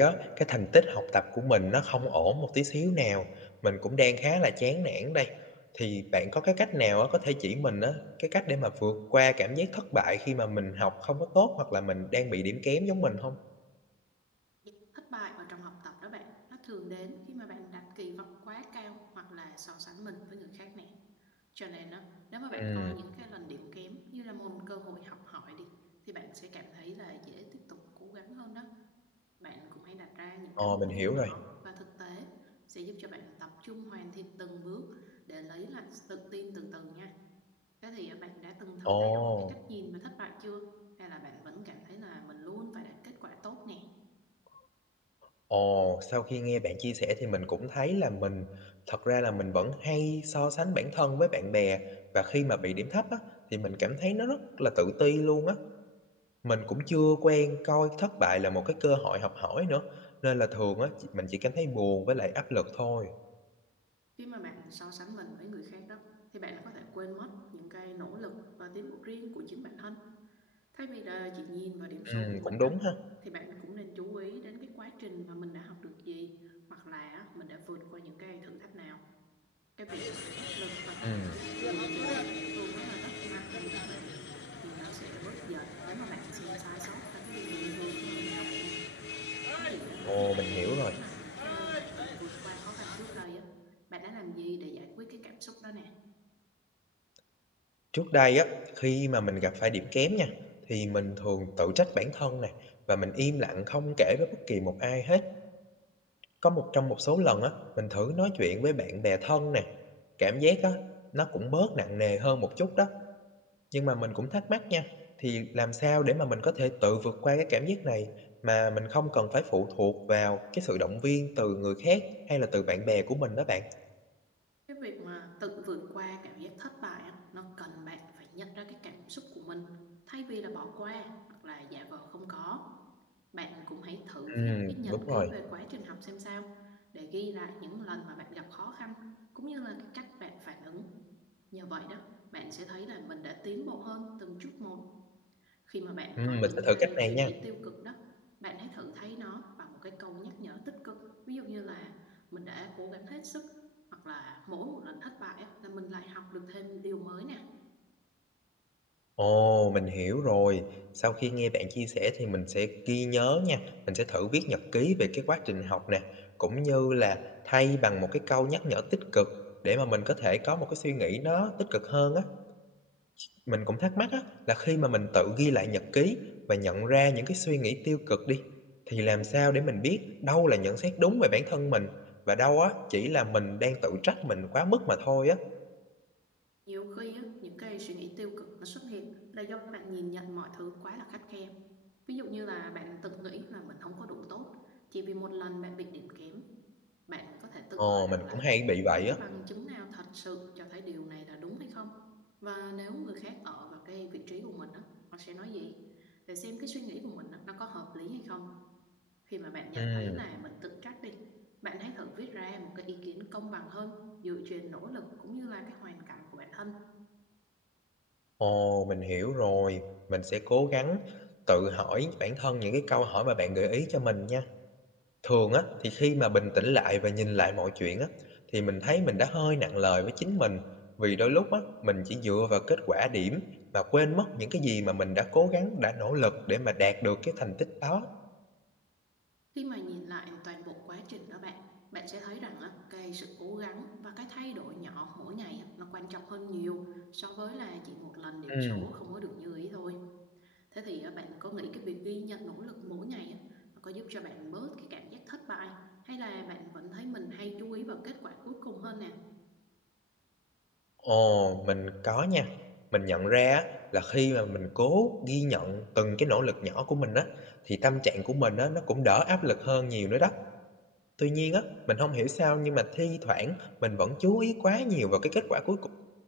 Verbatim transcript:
Á, cái thành tích học tập của mình nó không ổn một tí xíu nào, mình cũng đang khá là chán nản đây. Thì bạn có cái cách nào á, có thể chỉ mình á, cái cách để mà vượt qua cảm giác thất bại khi mà mình học không có tốt hoặc là mình đang bị điểm kém giống mình hông? Thất bại ở trong học tập đó bạn, nó thường đến khi mà bạn đặt kỳ vọng quá cao hoặc là so sánh mình với người khác nè. Cho nên á, nếu mà bạn coi Ừm, những cái lần điểm kém như là một cơ hội học hỏi đi, thì bạn sẽ cảm thấy là dễ tiếp tục cố gắng hơn đó. Bạn cũng hãy đặt ra những cái ồ, mục mình tiêu hiểu rồi. nhỏ và thực tế sẽ giúp cho bạn tập trung hoàn thiện từng bước để lấy lại tự tin từ từ nha. Thế thì á, bạn đã từng thử thay đổi cái cách Ồ! nhìn về thất bại chưa? Hay là bạn vẫn cảm thấy là mình luôn phải đạt kết quả tốt nè? Ồ, sau khi nghe bạn chia sẻ thì mình cũng thấy là mình thật ra là mình vẫn hay so sánh bản thân với bạn bè, và khi mà bị điểm thấp á, thì mình cảm thấy nó rất là tự ti luôn á. Mình cũng chưa quen coi thất bại là một cái cơ hội học hỏi nữa, nên là thường á, ch mình chỉ cảm thấy buồn với lại áp lực thôi. Khi mà bạn so sánh mình với người khác đó, thì bạn có thể quên mất những cái nỗ lực và tiến bộ riêng của chính bản thân. Thay vì là chỉ nhìn vào điểm số của Ừm, mình cũng đó, đúng ha. thì bạn cũng nên chú ý đến cái quá trình mà mình đã học được gì, hoặc là á, mình đã vượt qua những cái thử thách nào. Cái việc mà thấy áp lực và cảm thấy tự Ừm. ti á, thường nó là rất nặng nề đó bạn. Nhưng nó sẽ bớt dần nếu mà bạn xem sai sót là cái điều bình thường khi mà mình học nè. Thế thì á, Ồ, mình hiểu rồi. mỗi lần mà khi bạn từng vượt qua khó khăn trước đây á, bạn đã làm gì để giải quyết cái cảm xúc đó nè? Trước đây á, khi mà mình gặp phải điểm kém nha, thì mình thường tự trách bản thân nè, và mình im lặng không kể với bất kỳ một ai hết. Có một trong một số lần á, mình thử nói chuyện với bạn bè thân nè, cảm giác á, nó cũng bớt nặng nề hơn một chút đó. Nhưng mà mình cũng thắc mắc nha, thì làm sao để mà mình có thể tự vượt qua cái cảm giác này mà mình không cần phải phụ thuộc vào cái sự động viên từ người khác hay là từ bạn bè của mình đó bạn? Cái việc mà tự vượt qua cảm giác thất bại á, nó cần bạn phải nhận ra cái cảm xúc của mình thay vì là bỏ qua hoặc là giả vờ không có. Bạn cũng hãy thử viết Ừm, cái nhật đúng ký rồi. về quá trình học xem sao, để ghi lại những lần mà bạn gặp khó khăn cũng như là cái cách bạn phản ứng. Nhờ vậy đó, bạn sẽ thấy là mình đã tiến bộ hơn từng chút một. Khi mà bạn có Ừm, mình sẽ những thử cách cái này suy nha. nghĩ tiêu cực đó, bạn hãy thử thấy nó bằng một cái câu nhắc nhở tích cực. Ví dụ như là mình đã cố gắng hết sức, hoặc là mỗi một lần thất bại á, là mình lại học được thêm điều mới nè. Ồ, mình hiểu rồi. Sau khi nghe bạn chia sẻ thì mình sẽ ghi nhớ nha, mình sẽ thử viết nhật ký về cái quá trình học nè, cũng như là thay bằng một cái câu nhắc nhở tích cực để mà mình có thể có một cái suy nghĩ nó tích cực hơn á. Mình cũng thắc mắc á, là khi mà mình tự ghi lại nhật ký và nhận ra những cái suy nghĩ tiêu cực đi, thì làm sao để mình biết đâu là nhận xét đúng về bản thân mình và đâu á chỉ là mình đang tự trách mình quá mức mà thôi á? Nhiều khi á, những cái suy nghĩ tiêu cực nó xuất hiện là do bạn nhìn nhận mọi thứ quá là khắt khe. Ví dụ như là bạn từng nghĩ là mình không có đủ tốt chỉ vì một lần bạn bị điểm kém. Bạn có thể tự hỏi Ồ, mình rằng cũng là hay bị vậy có á. bằng chứng nào thật sự cho thấy điều này là đúng hay không? Và nếu người khác ở vào cái vị trí của mình á, họ sẽ nói gì? Để xem cái suy nghĩ của mình á, nó có hợp lý hay không. Khi mà bạn nhận thấy Ừm. là mình tự trách đi, bạn hãy thử viết ra một cái ý kiến công bằng hơn dựa trên nỗ lực cũng như là cái hoàn cảnh của bản thân. Ồ, mình hiểu rồi, mình sẽ cố gắng tự hỏi bản thân những cái câu hỏi mà bạn gợi ý cho mình nha. Thường á, thì khi mà bình tĩnh lại và nhìn lại mọi chuyện á, thì mình thấy mình đã hơi nặng lời với chính mình, vì đôi lúc á, mình chỉ dựa vào kết quả điểm mà quên mất những cái gì mà mình đã cố gắng, đã nỗ lực để mà đạt được cái thành tích đó. Khi mà nhìn lại toàn bộ quá trình đó bạn, bạn sẽ thấy rằng á, cái sự cố gắng và cái thay đổi nhỏ mỗi ngày á, nó quan trọng hơn nhiều so với là chỉ một lần điểm Ừm. số không có được như ý thôi. Thế thì á, bạn có nghĩ cái việc ghi nhận nỗ lực mỗi ngày á, nó có giúp cho bạn bớt cái cảm giác thất bại, hay là bạn vẫn thấy mình hay chú ý vào kết quả cuối cùng hơn nè? Ồ, mình có nha. Mình nhận ra á, là khi mà mình cố ghi nhận từng cái nỗ lực nhỏ của mình á, thì tâm trạng của mình á, nó cũng đỡ áp lực hơn nhiều nữa đó. Tuy nhiên á, mình hông hiểu sao nhưng mà thi thoảng mình vẫn chú ý quá nhiều vào cái kết quả cuối cùng.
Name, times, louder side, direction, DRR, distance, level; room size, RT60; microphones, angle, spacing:
voice 1, 0.0-5.3 5.7-13.4 22.5-22.9 30.6-31.3 38.9-39.5 45.5-48.5 48.9-51.8 52.1-53.2 53.5-55.6 56.4-59.8 60.2-63.1 72.1-73.0 81.0-81.4 90.1-90.9 97.9-100.3 100.7-102.5 102.9-105.3 106.4-109.7 110.2-110.8 111.1-112.9 113.7-114.9 115.2-118.1 118.4-123.6 134.3-135.3 146.2-147.3 159.2-160.7 161.0-163.6 163.9-166.0 166.4-167.2 167.4-169.3 169.6-172.3 173.5-176.2 176.5-178.4 178.9-181.9 182.3-185.4 197.8-199.2 209.8-210.2 218.4-219.8 220.1-221.1 221.5-224.4 225.2-228.1 228.5-230.6 231.0-233.5 233.7-238.1 248.5-248.9 261.0-262.5 262.9-263.7 263.9-270.4 271.2-275.9, left 2 dB, 40° left, 15 dB, 0.8 m, -28 dB
voice 2, 14.9-20.9 21.5-25.7 26.1-28.7 29.4-32.3 32.7-37.2 37.8-40.7 41.0-43.9 64.2-66.1 66.3-70.1 70.7-72.8 73.2-79.0 79.8-88.8 89.6-93.5 93.9-95.9 124.7-129.7 130.1-132.7 133.3-139.1 139.3-140.9 141.5-142.0 142.3-144.8 145.5-148.0 148.4-153.5 153.9-157.5 186.7-191.5 192.1-194.5 194.9-196.5 197.1-198.4 199.0-202.0 202.4-205.8 206.0-208.5 209.3-211.2 211.6-216.8 239.5-241.6 241.9-250.1 250.4-255.8 256.0-259.2, right 2 dB, 85° right, 3 dB, 3.0 m, -44 dB
sound 1, 79.9-93.2, left 4 dB, 75° left, 1.1 m, -40 dB
26.5 x 24.5 x 6.5 m, 1.2 s
head